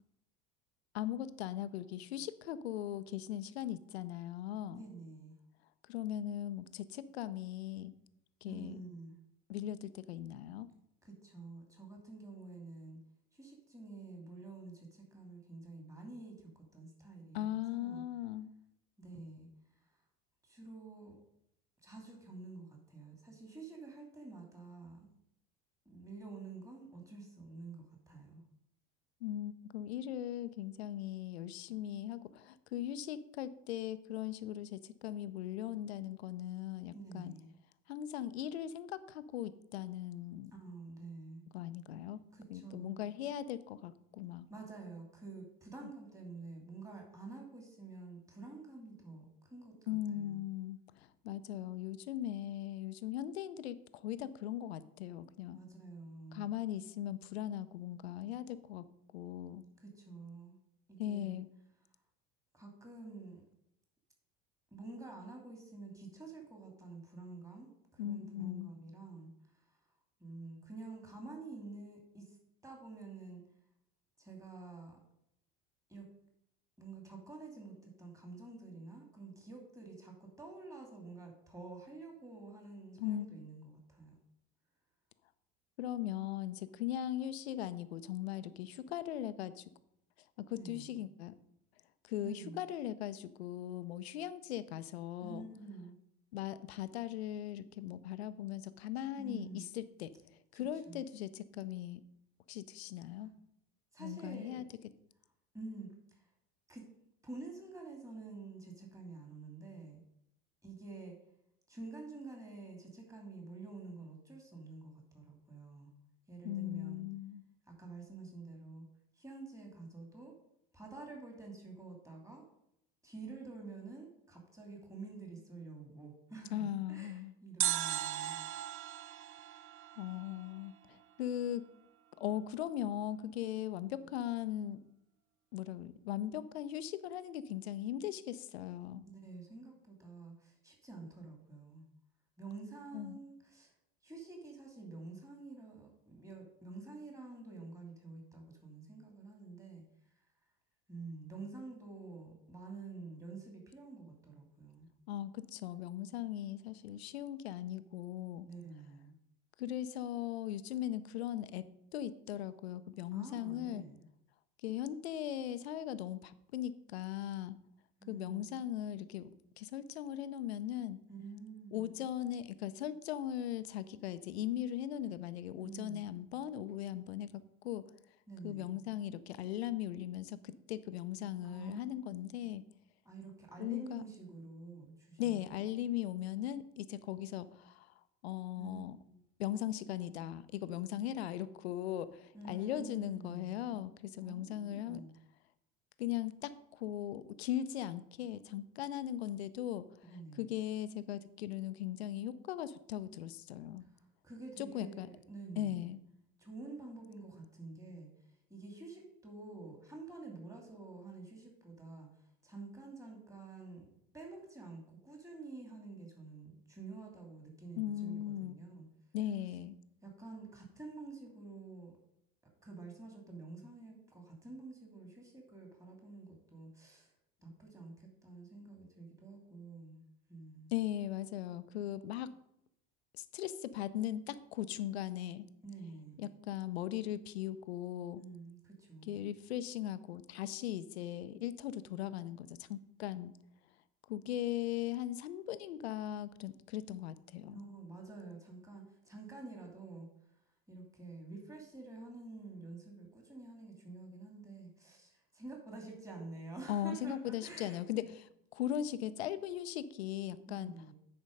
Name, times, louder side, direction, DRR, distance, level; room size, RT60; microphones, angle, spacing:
voice 1, 0.9-4.8 5.9-7.9 8.4-8.8 9.5-10.7 17.3-18.5 29.2-37.3 37.9-40.5 41.5-42.2 42.5-44.5 49.9-50.8 51.2-55.6 56.3-58.9 59.1-59.6 61.0-61.5 68.0-68.7 83.0-83.3 85.8-89.6 90.4-91.3 92.1-95.4 96.3-100.1 100.5-102.0 102.5-103.3 104.0-104.6 116.4-117.4 126.5-127.3 130.0-131.7 132.2-134.8 135.5-139.0 142.9-143.2 155.1-158.5 159.6-161.7 161.9-163.9 164.6-167.6 168.1-169.3 169.6-171.0 171.7-177.8 178.4-182.6 183.6-184.0 185.2-187.9 188.2-189.0 189.4-195.0 196.0-199.9 200.4-203.9 204.6-205.1 205.6-206.0 217.8-218.5 219.1-219.8 230.7-232.3 233.2-235.4 236.2-238.2 239.1-243.3 244.1-247.5 256.7-260.7, left 12 dB, 85° left, 13 dB, 0.6 m, -39 dB
voice 2, 4.7-5.4 8.5-9.2 11.0-13.0 13.3-17.4 17.7-18.0 19.0-19.5 20.5-21.1 21.8-25.1 25.9-28.4 36.9-37.5 40.5-41.4 42.3-42.9 44.5-49.2 49.5-49.7 50.1-50.4 55.5-56.5 59.8-60.6 60.9-61.4 62.5-63.4 64.7-69.3 70.2-72.4 72.6-73.4 74.2-75.0 75.9-76.1 76.8-84.1 90.5-90.9 92.2-92.6 95.2-96.0 99.2-99.7 100.5-101.0 103.9-104.7 105.5-105.9 106.7-106.8 107.2-110.0 110.6-111.2 111.7-115.9 116.3-117.0 117.7-118.9 119.2-120.3 120.7-122.4 123.0-128.4 139.1-141.8 142.4-143.7 144.0-149.8 150.9-154.9 158.4-159.1 163.1-164.0 168.0-168.6 171.1-172.0 175.6-176.0 178.3-178.8 181.4-181.9 183.0-185.6 188.6-189.2 192.3-193.9 194.2-195.1 200.0-200.5 203.9-205.8 206.4-208.1 208.5-212.1 212.4-213.9 214.1-218.9 220.0-221.9 222.6-227.1 227.4-230.0 230.3-230.7 235.6-236.2 238.2-239.1 247.5-250.1 250.7-258.1 260.5-260.9, right 3 dB, 10° right, 0 dB, 2.5 m, -49 dB
sound 1, 127.6-130.7 130.9-131.0, right 12 dB, 40° right, 0.5 m, -37 dB
9.9 x 4.4 x 5.2 m, 0.78 s
hypercardioid pair, 90°, 31 cm